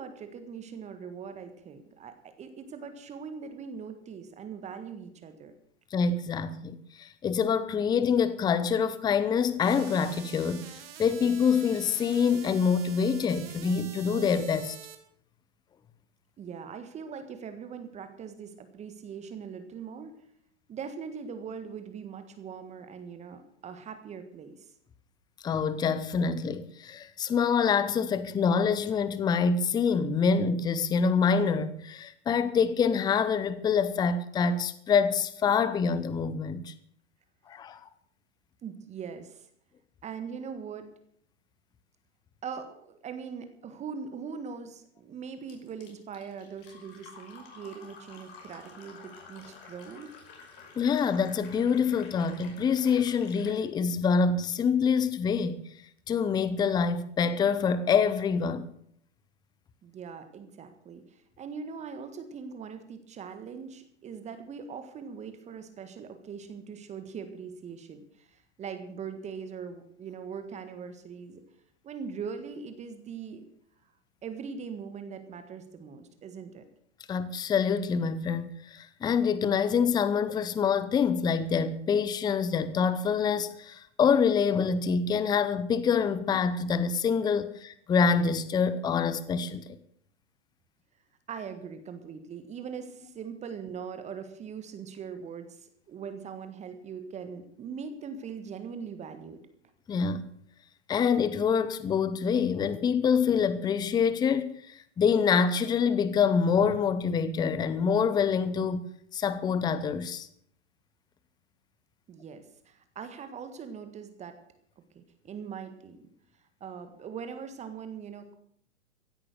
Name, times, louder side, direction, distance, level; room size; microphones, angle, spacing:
voice 1, 0.0-5.5 16.4-20.1 20.7-24.7 38.6-39.5 40.0-40.9 42.4-50.1 59.8-71.4 71.8-73.4 74.2-76.6 91.3-99.4 112.1-114.4 114.9-116.0 116.4-118.3, right 6 dB, 20° right, 1.6 m, -41 dB
voice 2, 5.9-10.6 11.0-14.8 25.4-36.7 37.5-37.8 50.8-55.7 56.1-58.7 77.1-89.8 99.9-100.2 100.9-110.3, left 6 dB, 10° left, 0.8 m, -26 dB
sound 1, 9.6-14.9, right 9 dB, 55° right, 2.6 m, -46 dB
Fill (with liquid), 45.5-53.6, left 5 dB, 50° left, 5.6 m, -50 dB
16.5 x 10.5 x 6.6 m
hypercardioid pair, 115°, 35 cm